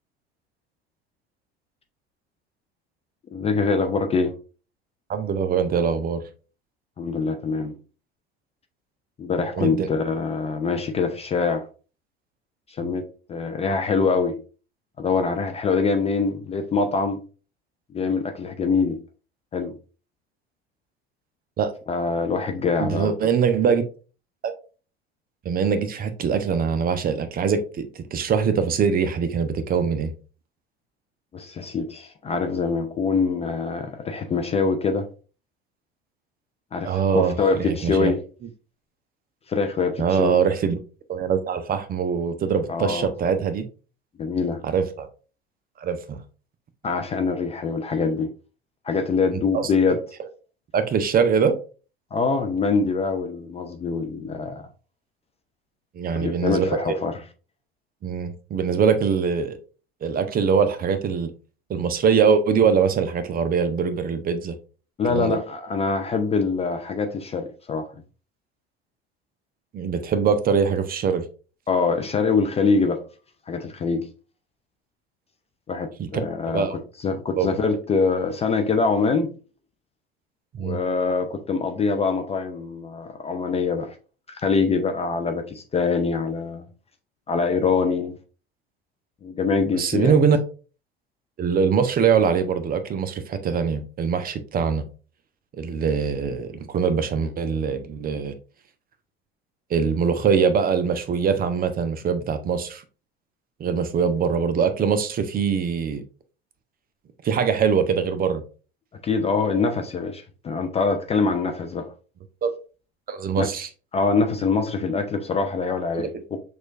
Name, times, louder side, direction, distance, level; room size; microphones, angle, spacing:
voice 1, 3.3-4.3 7.0-7.7 9.2-11.7 12.7-14.4 15.0-17.2 17.9-19.0 19.5-19.8 21.9-23.1 31.3-35.1 36.7-38.2 39.5-40.4 42.7-43.1 44.2-44.6 46.8-48.3 48.9-50.0 52.1-54.7 56.1-57.2 65.0-67.9 71.7-73.0 73.5-74.1 75.7-79.3 80.6-83.9 84.3-86.7 87.3-88.2 89.2-90.1 109.0-111.9 113.4-113.5 113.9-116.4, left 4 dB, 20° left, 0.4 m, -24 dB
voice 2, 5.1-6.2 9.6-9.9 12.8-12.9 21.6-21.7 22.8-23.8 24.4-24.5 25.4-30.1 36.8-38.1 40.0-40.8 41.1-43.7 44.6-45.1 45.8-46.2 49.5-49.7 50.7-51.6 55.9-56.8 58.0-59.6 60.0-61.3 61.7-64.5 65.0-65.4 69.7-71.2 76.0-76.8 77.4-77.5 80.5-80.8 89.8-90.4 91.4-94.8 95.6-98.3 99.7-102.8 103.6-106.0 107.2-108.4 112.4-112.5 113.1-113.7 115.9-116.0, right 6 dB, 30° right, 0.6 m, -23 dB
6.1 x 2.4 x 2.5 m
figure-of-eight pair, 70°, 32 cm